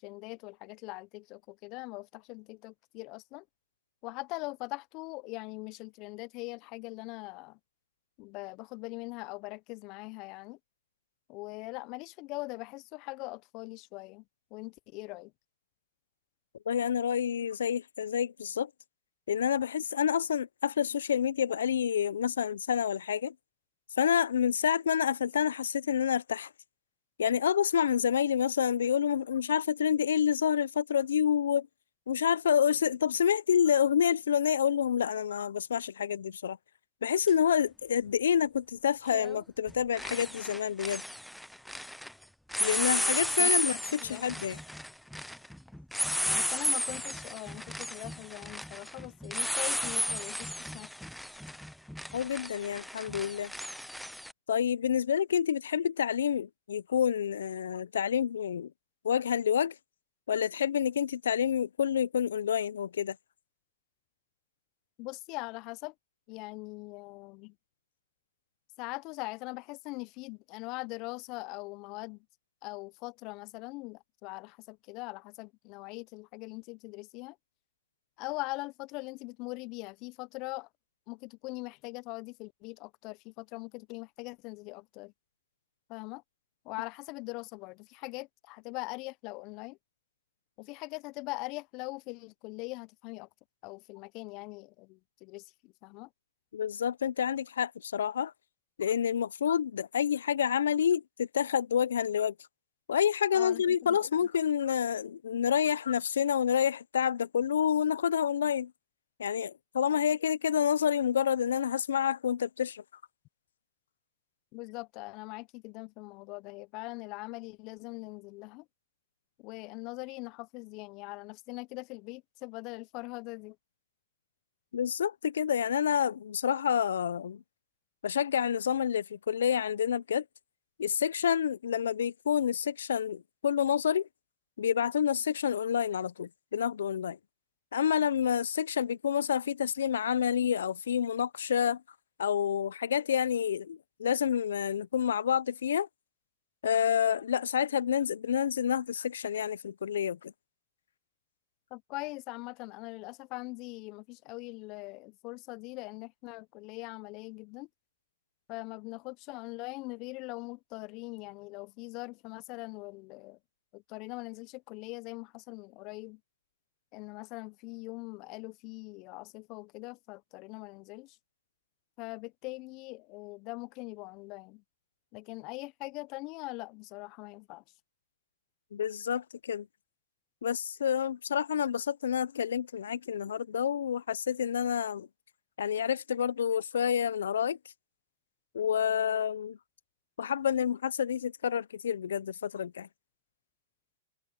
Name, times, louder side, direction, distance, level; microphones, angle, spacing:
voice 1, 0.0-3.4 4.0-7.6 8.2-10.6 11.3-14.2 14.5-15.3 43.4-44.2 46.3-50.9 65.0-65.9 66.3-67.5 68.8-72.3 72.6-77.4 78.2-80.7 81.1-85.1 85.9-86.2 86.6-89.8 90.6-93.3 93.6-96.1 103.3-104.0 114.5-118.6 119.4-123.6 151.7-157.7 158.5-163.4 163.7-166.2 166.9-171.2 172.0-174.6 175.1-177.6, left 25 dB, 40° left, 0.9 m, -42 dB
voice 2, 16.7-18.7 19.3-23.3 24.0-26.5 27.2-31.7 32.1-36.6 37.0-41.0 42.6-44.6 52.1-53.5 54.5-58.7 59.0-59.7 60.3-63.2 96.5-98.3 98.8-102.3 102.9-108.7 109.2-112.8 124.7-127.4 128.0-130.2 130.8-134.1 134.6-137.2 137.7-141.8 142.2-145.9 146.6-150.3 178.7-179.7 180.4-185.1 185.6-187.6 188.5-189.6 190.2-192.9, left 8 dB, 70° left, 0.9 m, -28 dB
sound 1, 37.3-37.4 39.1-39.4 39.7-42.1 42.5-54.3, equal, ahead, 0.9 m, -33 dB
hypercardioid pair, 115°, 0 cm